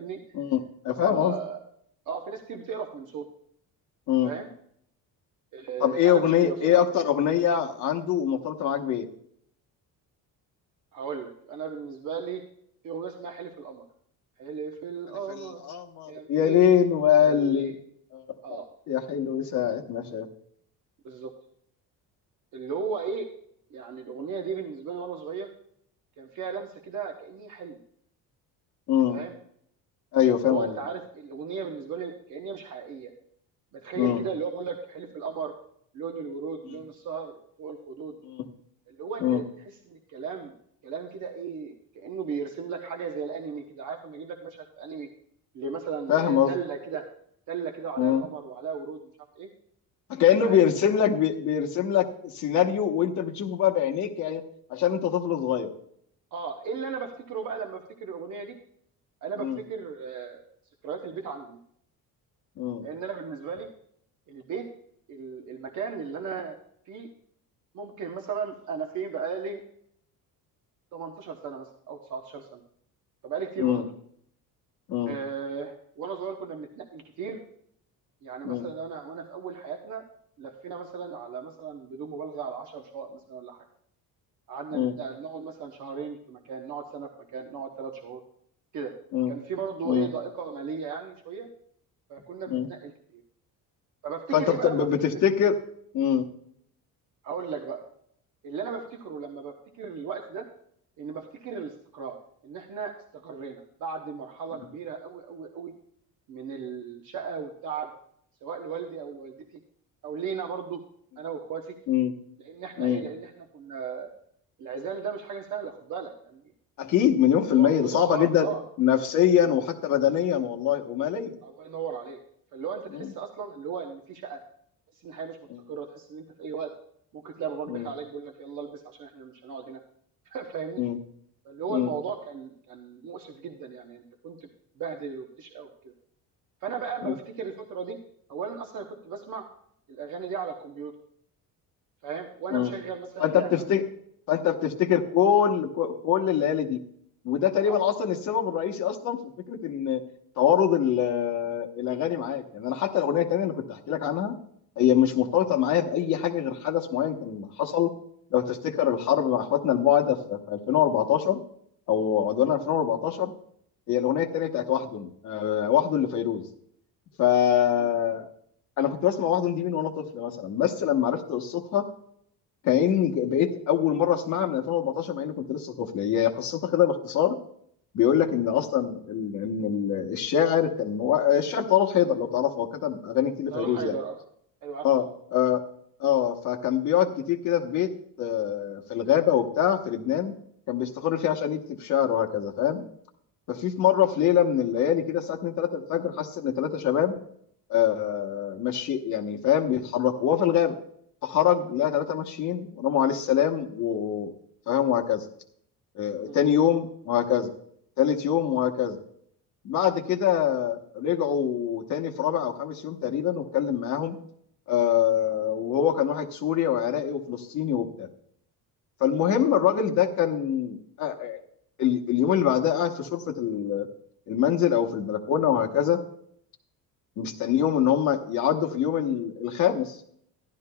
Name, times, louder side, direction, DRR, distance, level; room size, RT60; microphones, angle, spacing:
voice 1, 0.3-1.3 4.1-4.3 5.8-9.0 15.6-17.7 18.1-18.2 18.9-20.3 28.9-29.2 30.1-30.7 34.0-34.2 38.3-38.5 39.2-39.4 46.1-46.5 48.0-48.2 50.1-54.4 54.7-55.7 59.4-59.6 62.6-62.8 73.6-73.8 74.9-75.1 78.4-78.6 84.7-84.9 89.1-89.3 89.9-90.1 92.5-92.7 94.3-95.6 95.9-96.3 111.9-112.1 112.8-113.0 116.8-118.5 118.8-121.4 122.9-123.1 125.5-125.6 127.7-127.9 130.8-131.0 131.7-131.9 137.0-137.1 142.5-142.7 143.2-143.8 144.3-146.8 147.2-149.2 149.5-150.0 150.4-154.3 154.8-157.9 158.3-161.4 161.9-163.3 163.9-166.4 167.2-168.3 168.8-171.9 172.6-177.4 177.9-183.9 184.8-185.0 185.3-185.6 186.0-187.9 188.2-190.3 190.7-192.8 193.5-197.1 197.7-200.8 201.2-204.3 204.7-205.3 205.9-207.5 208.0-209.0 209.6-214.2 214.7-218.1 219.0-221.4 221.8-223.9 224.3-226.0 227.2-230.0, left 10 dB, 50° left, 3 dB, 1.0 m, -24 dB
voice 2, 0.9-1.6 2.1-3.3 4.2-4.5 5.5-6.8 10.9-12.4 12.8-13.8 14.4-15.6 16.1-17.7 18.4-18.7 21.0-21.3 22.5-23.3 23.7-25.5 26.2-27.8 29.1-29.3 30.4-33.1 33.7-35.5 35.9-38.2 38.9-39.4 39.9-40.5 40.8-45.1 45.5-47.0 47.5-49.1 49.4-49.5 50.4-50.6 56.3-58.6 59.2-60.4 60.8-61.6 62.8-63.7 64.3-64.7 65.1-66.6 66.9-67.1 67.7-69.6 70.9-72.6 73.2-73.9 75.1-77.4 78.2-80.0 80.4-83.7 84.5-88.2 88.7-88.9 89.3-91.5 92.1-93.2 94.0-95.2 97.2-97.8 98.4-100.5 101.0-105.7 106.3-107.9 108.4-109.4 110.0-110.8 111.2-111.7 112.4-114.1 114.6-116.4 117.4-118.6 121.4-122.2 122.5-124.4 125.0-125.4 125.7-126.7 127.1-129.8 130.3-130.8 131.4-134.5 134.8-135.9 136.6-138.0 138.3-139.4 139.9-140.9 142.0-143.7 147.6-147.8 167.8-167.9 183.5-184.2 184.6-185.1 206.2-206.4 219.3-219.5, right 6 dB, 50° right, 3 dB, 0.9 m, -36 dB
15.0 x 11.5 x 2.2 m, 0.66 s
cardioid pair, 175°, 38 cm